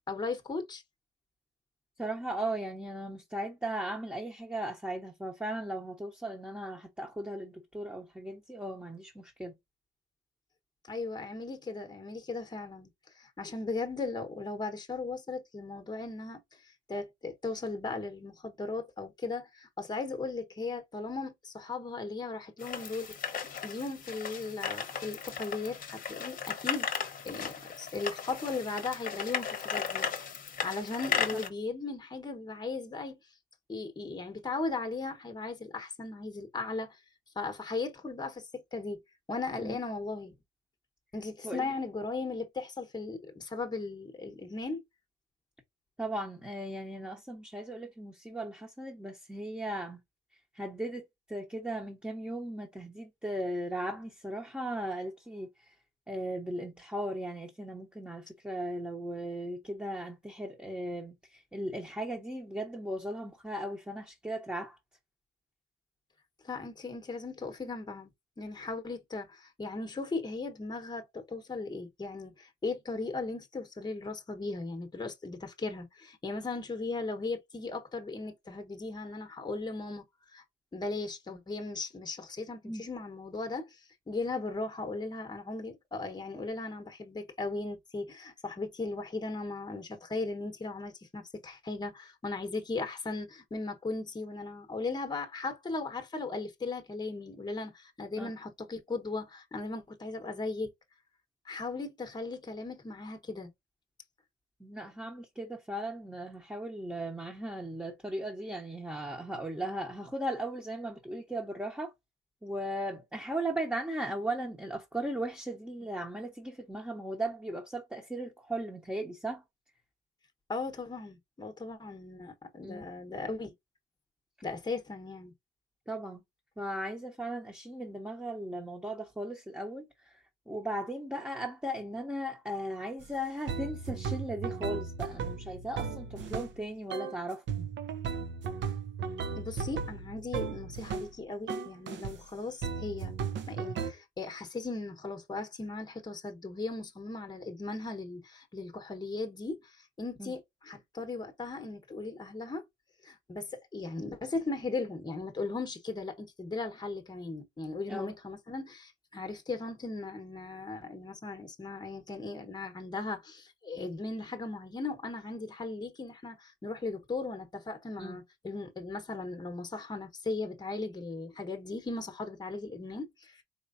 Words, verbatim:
او لايف كوتش؟ صراحة اه يعني انا مستعدة اعمل اي حاجة اساعدها، ففعلا لو هتوصل ان انا حتى اخدها للدكتور او الحاجات دي اه ما عنديش مشكلة. ايوه اعملي كده، اعملي كده فعلا. عشان بجد لو لو بعد الشهر وصلت لموضوع انها ت- ت- توصل بقى للمخدرات او كده. اصل عايزه اقول لك، هي طالما صحابها اللي هي راحت لهم دول ليهم في ال- في الكحوليات، هتلاقي اكيد آه، الخطوه اللي بعدها هيبقى ليهم في الحاجات دي. علشان اللي صح. بيدمن حاجه بيبقى عايز بقى ي- ي- يعني بيتعود عليها، هيبقى عايز الاحسن، عايز الاعلى. ف- فهيدخل بقى في السكه دي، وانا مم. قلقانه والله. انتي تسمعي عن الجرائم اللي بتحصل في ال... بسبب ال... الادمان؟ طبعا آه، يعني انا اصلا مش عايزه اقولك المصيبه اللي حصلت، بس هي هددت كده من كام يوم تهديد آه، رعبني الصراحه. قالت لي آه، بالانتحار، يعني قالت لي انا ممكن على فكره لو آه، كده انتحر. آه، ال- الحاجه دي بجد مبوظلها مخها قوي، فانا عشان كده اترعبت. لا، انتي انتي لازم تقفي جنبها. يعني حاولي ت... يعني شوفي هي دماغها ت- توصل لإيه، يعني ايه الطريقة اللي انتي توصلي لراسها بيها، يعني دراسة لتفكيرها. يعني مثلا شوفيها لو هي بتيجي اكتر بانك تهدديها ان انا هقول لماما. بلاش لو هي مش مش شخصيتها ما مم. بتمشيش مع الموضوع ده. جيلها بالراحه، قولي لها انا عمري آه، يعني قولي لها انا بحبك قوي، انتي صاحبتي الوحيده، انا ما مش هتخيل ان انتي لو عملتي في نفسك حاجه، وانا عايزاكي احسن مما كنتي. وان انا قولي لها بقى، حتى لو عارفه، لو الفت لها كلامي قولي لها انا أنا اه. دايما حطاكي قدوه، انا دايما كنت عايزه ابقى زيك. حاولي تخلي كلامك معاها كده. لا هعمل كده فعلا، هحاول معاها الطريقة دي، يعني ه- هقول لها هاخدها الأول زي ما بتقولي كده بالراحة، وأحاول أبعد عنها أولا الأفكار الوحشة دي اللي عمالة تيجي في دماغها. ما هو ده بيبقى بسبب تأثير الكحول، متهيألي صح؟ اه طبعا، اه طبعا. مم. ده ده قوي، ده اساسا يعني. طبعا. فعايزة فعلا أشيل من دماغها الموضوع ده خالص الأول، وبعدين بقى أبدأ إن أنا آه، عايزاها تنسى الشلة دي خالص بقى. أنا مش عايزاها أصلا تروح لهم تاني ولا تعرفهم. بصي انا عندي نصيحه ليكي قوي، يعني لو خلاص هي إيه، حسيتي ان خلاص وقفتي مع الحيطه سد، وهي مصممه على ادمانها لل... للكحوليات دي، مم. انتي هتضطري وقتها انك تقولي لاهلها. بس يعني بس تمهدي لهم، يعني ما تقولهمش كده، لا انت تدي لها الحل كمان. يعني قولي اه. لمامتها مثلا، عرفتي يا طنط ان ان ان مثلا اسمها ايا كان ايه، انها عندها ادمان لحاجه معينه، وانا عندي الحل ليكي ان احنا نروح لدكتور، وانا اتفقت مع الم... مثلا لو مصحه نفسيه بتعالج الحاجات دي، في مصحات بتعالج الادمان.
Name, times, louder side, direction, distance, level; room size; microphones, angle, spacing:
voice 1, 0.1-0.8 10.8-12.9 13.1-23.3 23.6-26.9 27.2-30.1 30.6-33.2 33.7-37.0 37.4-39.0 39.3-40.3 41.1-44.8 66.4-80.0 80.3-80.4 80.7-83.8 84.1-100.7 101.4-103.5 120.5-123.5 124.4-125.3 139.4-143.1 143.5-152.6 153.0-173.4, left 3 dB, 20° left, 1.0 m, -37 dB
voice 2, 2.0-9.5 31.3-31.4 39.6-39.8 41.4-41.7 46.0-50.0 50.5-55.5 56.1-64.8 82.6-82.8 98.2-98.3 104.6-111.9 112.4-119.4 122.6-122.9 125.9-126.2 126.6-129.8 130.5-137.7 150.2-150.3 157.9-158.1 168.0-168.2, right 1 dB, 5° right, 1.0 m, -37 dB
sound 1, 22.6-31.5, left 7 dB, 45° left, 0.9 m, -36 dB
sound 2, 133.0-133.1 133.5-136.6 136.9-137.2 137.5-141.1 141.5-142.2 142.6-143.9, right 6 dB, 65° right, 0.7 m, -36 dB
4.4 x 3.1 x 2.5 m
cardioid pair, 90°, 20 cm